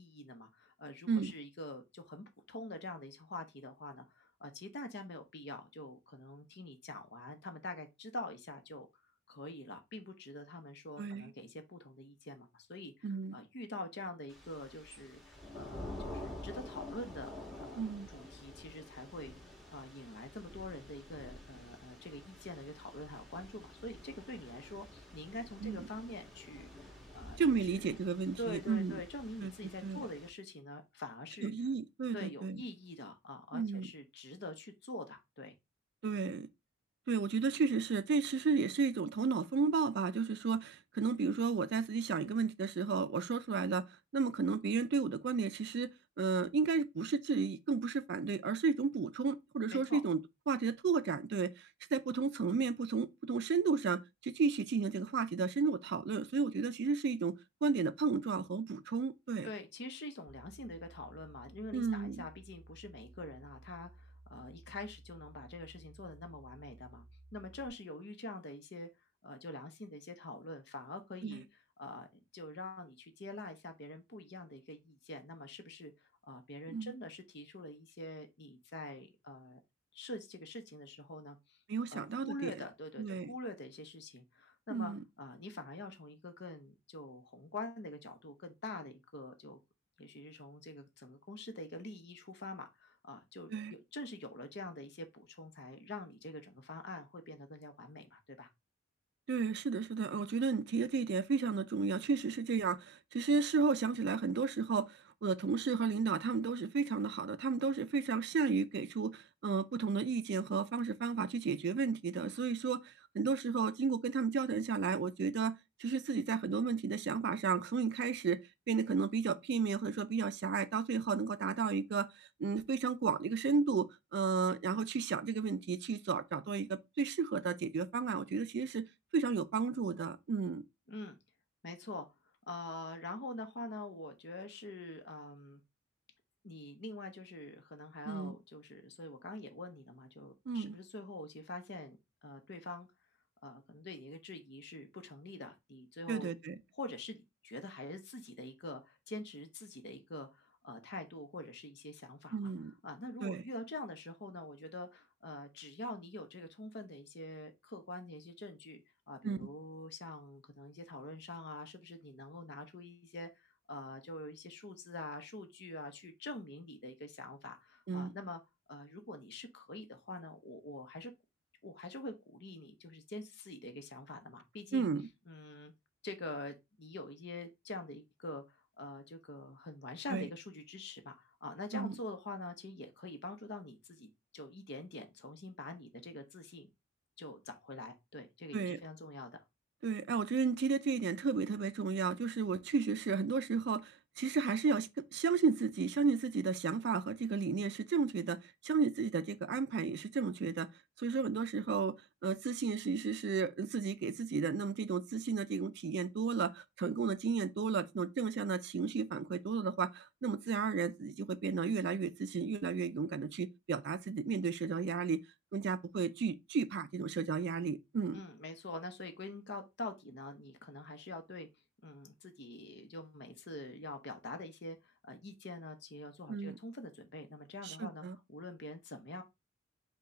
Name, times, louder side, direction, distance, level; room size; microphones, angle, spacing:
voice 1, 0.0-8.9 9.3-17.3 17.6-17.8 18.1-27.9 28.4-31.5 32.1-35.5 49.7-50.0 59.4-67.0 67.3-68.9 69.2-71.4 71.8-72.1 72.3-75.9 76.3-79.6 79.9-81.6 81.9-89.6 90.0-98.5 130.9-131.2 131.6-132.1 132.5-135.6 136.4-142.0 142.2-142.9 143.4-146.3 146.7-152.5 152.8-168.4 168.7-171.1 171.6-174.9 175.3-175.7 176.0-186.7 187.2-189.3 218.1-221.5 221.8-228.0 228.3-229.2, left 2 dB, 60° left, 0.8 m, -46 dB
voice 2, 11.0-11.3 13.0-13.4 17.8-18.1 25.6-25.8 27.4-29.0 29.4-29.5 29.8-30.1 31.4-32.6 33.5-33.9 36.0-36.5 37.1-43.8 44.1-45.9 46.2-50.2 50.5-57.3 57.6-59.5 61.7-62.3 71.2-71.4 76.7-76.9 81.7-82.5 83.0-83.3 84.7-85.0 93.5-93.7 99.3-118.4 118.7-128.9 129.1-130.6 138.1-138.3 140.5-140.8 146.1-146.6 152.3-152.7 153.2-153.4 159.2-159.5 167.9-168.1 174.7-175.0 180.1-180.3 181.7-181.9 188.5-188.8 189.8-198.4 198.6-200.7 201.0-202.0 202.2-215.2 215.5-218.2 226.3-226.5 227.6-228.2, right 5 dB, 60° right, 0.4 m, -33 dB
Thunder / Rain, 14.3-30.3, left 1 dB, ahead, 1.2 m, -50 dB
sound 1, 60.3-67.7, right 2 dB, 20° left, 1.7 m, -57 dB
5.4 x 2.3 x 3.8 m
head